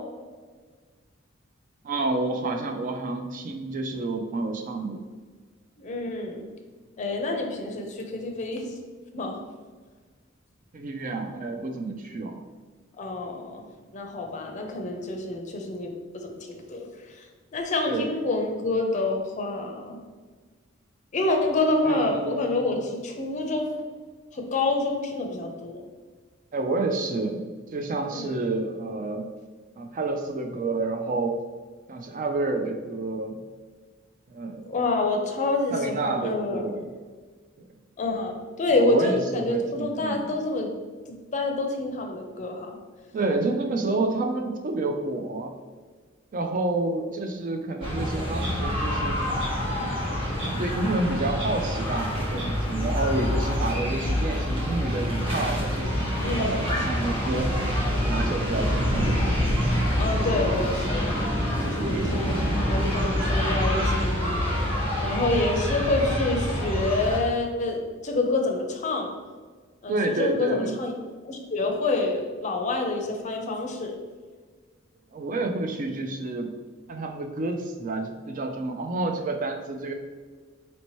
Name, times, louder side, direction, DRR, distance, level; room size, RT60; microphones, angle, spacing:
voice 1, 1.8-5.0 10.7-12.4 17.9-18.1 21.8-22.8 26.5-29.3 29.7-31.3 31.9-33.4 34.3-34.7 35.7-36.8 38.7-40.4 43.1-45.5 46.3-49.2 50.4-55.9 56.3-59.4 69.9-70.8 75.1-76.5 76.9-79.9, right 2 dB, 40° right, 4 dB, 0.4 m, -29 dB
voice 2, 5.8-6.4 7.0-8.7 9.1-9.4 13.0-13.6 13.9-15.9 16.1-17.3 17.5-20.0 21.1-23.7 24.3-25.8 28.1-28.4 34.7-36.9 38.0-40.7 41.3-42.8 56.2-56.6 60.0-61.1 61.6-62.4 62.7-64.6 65.0-69.1 69.8-70.9 71.2-74.0, left 2 dB, 40° left, 2 dB, 0.5 m, -27 dB
sound 1, 47.8-67.2, equal, 25° right, 1.1 m, -26 dB
Clock, 48.4-48.6 49.4-49.5 50.4-50.6 50.9-51.0 51.3-51.5 52.4-52.5, right 1 dB, 65° right, 1.2 m, -36 dB
4.3 x 2.8 x 3.1 m, 1.5 s
head